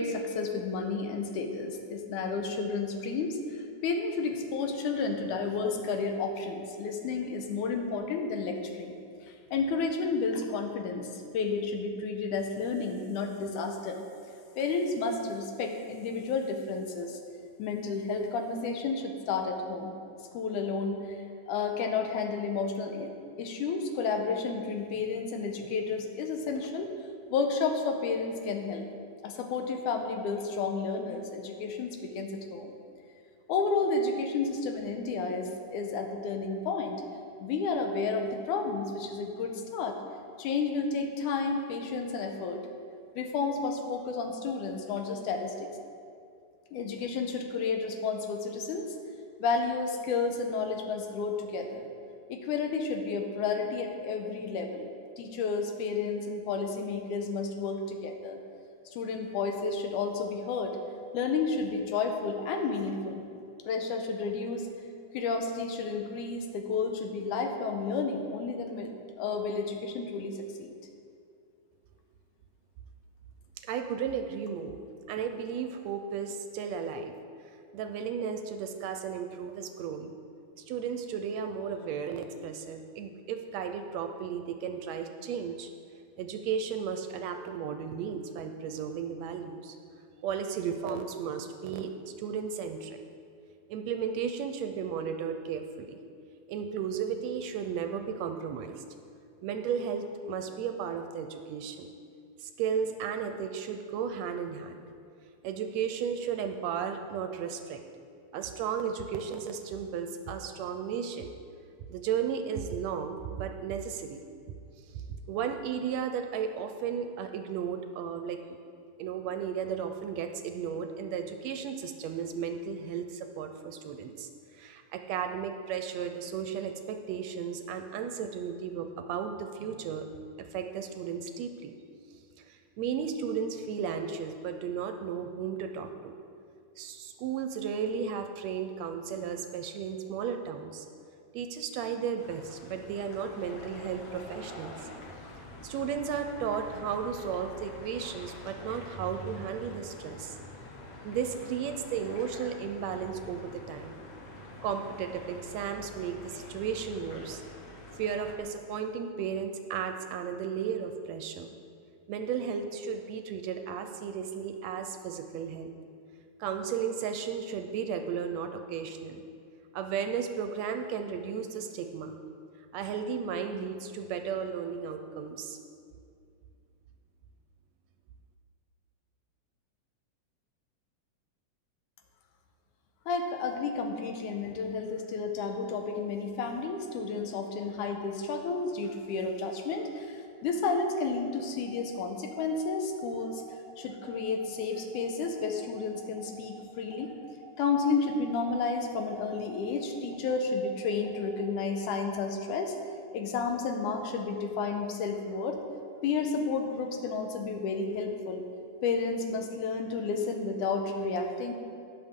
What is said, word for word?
Success with money and status. This narrows children's dreams. Parents should expose children to diverse career options. Listening is more important than lecturing. Encouragement builds confidence. Failure should be treated as learning, not disaster. Parents must respect individual differences. Mental health conversations should start at home. School alone uh, cannot handle emotional i- issues. Collaboration between parents and educators is essential. Workshops for parents can help. A supportive family builds strong learners. Education begins at home. Overall, the education system in India is, is at the turning point. We are aware of the problems, which is a good start. Change will take time, patience, and effort. Reforms must focus on students, not just statistics. Education should create responsible citizens. Values, skills, and knowledge must grow together. Equality should be a priority at every level. Teachers, parents, and policymakers must work together. Student voices should also be heard. Learning should be joyful and meaningful. Pressure should reduce. Curiosity should increase. The goal should be lifelong learning. Only then will, uh, will education truly succeed. I couldn't agree more, and I believe hope is still alive. The willingness to discuss and improve is growing. Students today are more aware and expressive. I- If guided properly, they can drive change. Education must adapt to modern needs while preserving the values. Policy reforms must be student centric. Implementation should be monitored carefully. Inclusivity should never be compromised. Mental health must be a part of the education. Skills and ethics should go hand in hand. Education should empower, not restrict. A strong education system builds a strong nation. The journey is long but necessary. One area that I often uh, ignored, uh, like you know, one area that often gets ignored in the education system is mental health support for students. Academic pressure, the social expectations, and uncertainty ab- about the future affect the students deeply. Many students feel anxious but do not know whom to talk to. Schools rarely have trained counselors, especially in smaller towns. Teachers try their best, but they are not mental health professionals. Students are taught how to solve the equations but not how to handle the stress. This creates the emotional imbalance over the time. Competitive exams make the situation worse. Fear of disappointing parents adds another layer of pressure. Mental health should be treated as seriously as physical health. Counseling sessions should be regular, not occasional. Awareness program can reduce the stigma. A healthy mind leads to better learning outcomes. I agree completely, and mental health is still a taboo topic in many families. Students often hide their struggles due to fear of judgment. This silence can lead to serious consequences. Schools should create safe spaces where students can speak freely. Counseling should be normalized from an early age. Teachers should be trained to recognize signs of stress. Exams and marks should be defined self worth. Peer support groups can also be very helpful. Parents must learn to listen without reacting.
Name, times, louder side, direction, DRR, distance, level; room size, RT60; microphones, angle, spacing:
voice 1, 0.0-9.0 9.5-14.0 14.6-17.2 17.6-20.0 20.3-21.2 21.5-26.9 27.3-28.8 29.2-32.7 33.5-37.0 37.4-40.0 40.4-42.6 43.2-45.7 46.7-48.9 49.4-51.8 52.3-54.9 55.2-58.4 58.9-60.8 61.1-63.2 63.7-64.7 65.1-68.9 69.2-70.7 183.1-193.4 193.8-197.1 197.6-202.7 203.1-205.6 206.0-208.5 208.8-211.5, left 4 dB, 90° left, 4 dB, 2.4 m, -31 dB
voice 2, 73.7-74.8 75.1-77.1 77.7-80.1 80.6-85.7 86.2-89.8 90.2-93.0 93.7-96.0 96.5-98.8 99.4-101.9 102.4-104.8 105.4-107.8 108.3-111.3 111.9-114.2 114.8-118.4 119.0-130.1 130.4-131.7 132.1-136.2 136.8-140.9 141.3-144.9 145.6-150.4 151.0-153.9 154.6-157.4 158.0-161.5 162.1-165.7 166.4-169.2 169.7-172.2 172.7-175.6, right 7 dB, 80° right, 6 dB, 1.6 m, -34 dB
sound 1, 142.2-158.4, left 1 dB, 65° left, 2.5 m, -46 dB
sound 2, 191.7-202.1, right 2 dB, 60° right, 1.4 m, -51 dB
18.5 x 6.6 x 3.6 m, 2.4 s
omnidirectional pair, 3.5 m